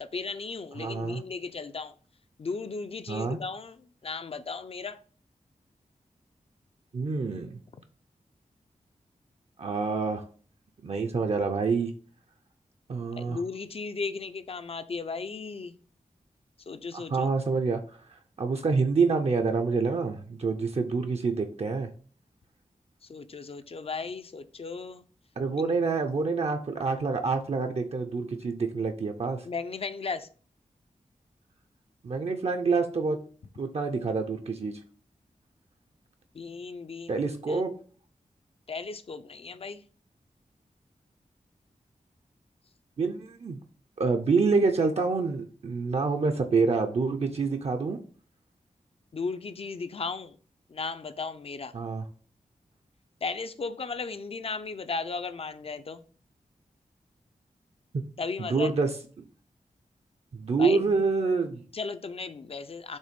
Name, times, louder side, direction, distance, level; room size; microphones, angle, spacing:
voice 1, 0.0-1.9 2.4-5.0 13.2-15.7 16.7-17.3 23.1-25.0 25.6-25.8 29.5-30.3 36.3-37.6 38.7-39.8 49.1-50.3 50.7-51.7 53.2-56.0 58.2-58.7 60.6-60.9 61.7-63.0, left 4 dB, 45° left, 0.5 m, -36 dB
voice 2, 0.8-1.2 3.1-3.4 6.9-7.6 9.6-10.2 10.8-11.9 12.9-13.4 16.9-17.8 18.1-21.9 25.4-29.5 32.0-33.2 33.6-34.8 37.1-37.7 43.0-43.6 44.0-48.0 51.7-52.0 58.4-58.9 60.3-61.7, right 4 dB, 50° right, 0.5 m, -27 dB
5.4 x 3.5 x 5.1 m
wide cardioid pair, 125°, 14 cm